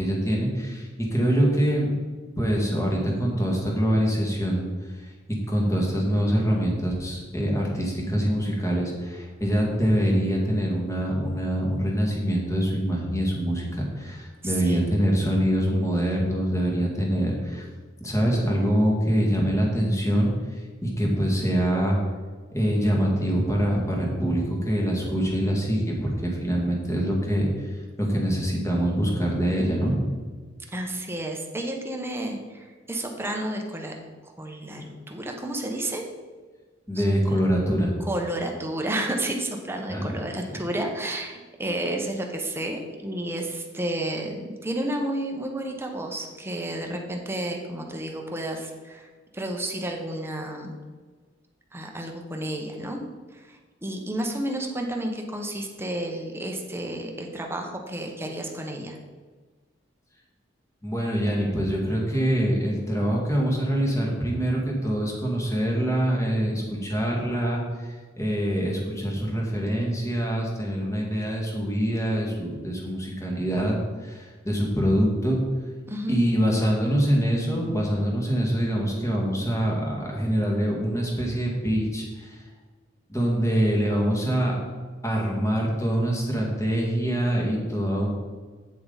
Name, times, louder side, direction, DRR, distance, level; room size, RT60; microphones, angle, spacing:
voice 1, 0.0-1.9 2.4-4.7 4.9-5.1 5.5-17.6 18.0-22.0 22.5-30.0 36.9-37.9 39.9-40.2 40.5-40.6 60.8-75.4 76.1-82.4 83.1-84.5 85.0-88.1, equal, 15° left, -2 dB, 1.9 m, -24 dB
voice 2, 14.4-14.9 30.7-33.9 34.2-36.0 36.9-37.0 38.1-50.7 51.7-53.0 53.3-59.0 75.9-76.2, right 1 dB, 15° right, 2 dB, 1.0 m, -31 dB
8.6 x 7.7 x 4.0 m, 1.4 s
head